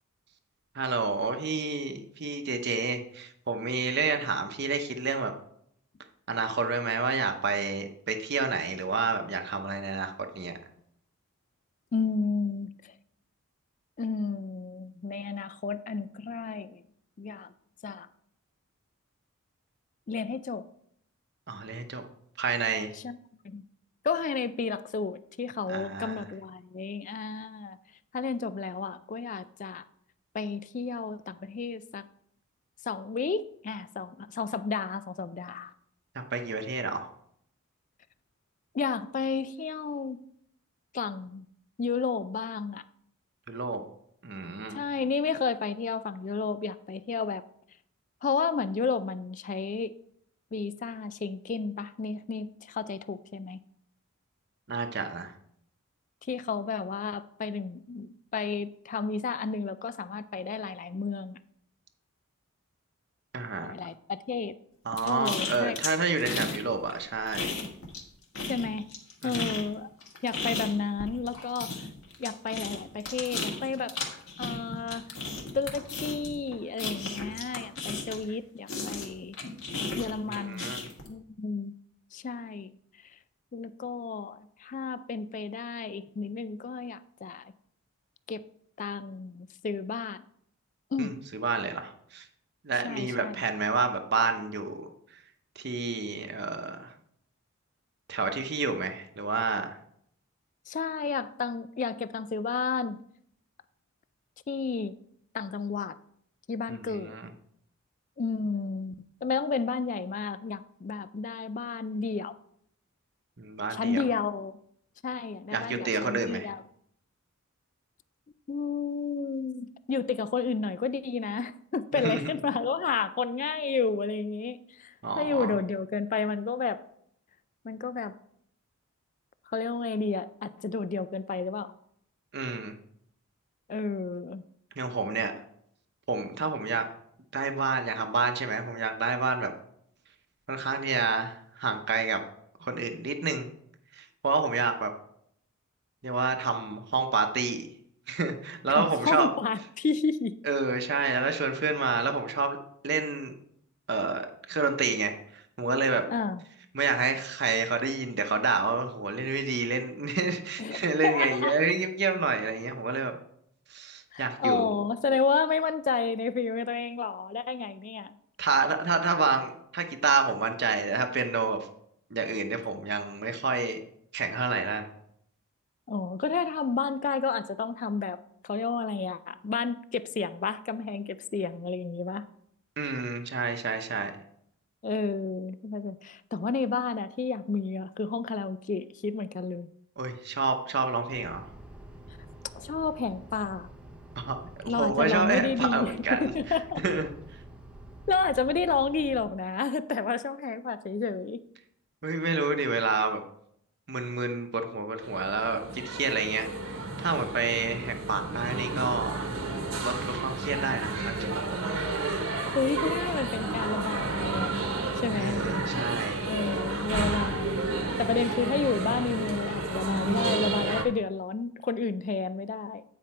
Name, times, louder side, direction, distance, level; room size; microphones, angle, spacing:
voice 1, 0.7-5.3 6.3-10.5 21.5-22.0 22.4-22.9 25.7-26.2 36.1-37.1 43.5-43.8 44.2-44.8 54.7-55.3 63.3-63.7 64.8-67.5 69.2-69.5 80.3-80.8 91.0-92.3 92.6-94.8 95.6-96.9 98.1-99.8 106.7-107.3 113.4-114.0 115.5-116.5 121.9-122.2 125.0-125.5 132.3-132.7 134.8-135.3 136.1-136.9 137.3-139.5 140.5-142.2 142.6-143.5 143.9-144.9 146.0-147.7 148.1-149.3 150.4-152.6 152.8-153.3 153.9-156.0 156.7-163.2 163.7-164.8 168.4-171.6 172.1-173.8 174.1-174.9 182.8-184.1 190.0-191.4 194.2-196.3 196.8-197.1 202.0-203.2 203.9-209.3 209.8-211.4 215.2-216.2, right 4 dB, 50° right, 0.8 m, -29 dB
voice 2, 11.9-12.9 14.0-16.8 17.2-17.5 17.8-18.1 20.1-20.7 23.0-23.2 23.4-23.6 24.0-27.8 28.1-29.8 30.3-32.0 32.9-35.7 38.7-40.2 40.9-41.4 41.8-42.8 44.7-47.4 48.2-49.9 50.5-53.6 56.3-61.4 63.6-64.5 65.0-65.8 68.5-68.9 69.2-69.9 70.2-71.8 72.2-73.9 74.4-75.0 75.5-79.4 79.9-80.7 81.1-81.8 82.1-82.7 83.5-87.4 88.3-88.4 88.8-90.2 90.9-91.2 92.8-93.4 100.7-103.0 104.5-104.9 105.3-106.0 106.5-107.2 108.2-108.9 109.2-112.3 113.7-114.6 115.0-116.6 118.5-126.8 127.6-128.1 129.5-131.7 133.7-134.4 148.7-150.4 156.1-156.4 160.6-161.5 164.1-168.2 175.9-182.2 184.8-189.7 192.5-193.7 194.7-196.8 198.1-201.4 212.5-214.6 214.9-215.4 216.3-217.6 218.0-222.8, left 5 dB, 35° left, 0.3 m, -31 dB
sound 1, 65.0-66.6 66.9-68.1 68.3-78.3 78.7-81.1, left 3 dB, 75° left, 1.5 m, -34 dB
sound 2, 191.1-199.2, right 1 dB, 5° right, 0.6 m, -48 dB
sound 3, 205.0-220.8, right 3 dB, 75° right, 1.1 m, -31 dB
9.2 x 5.1 x 4.3 m
head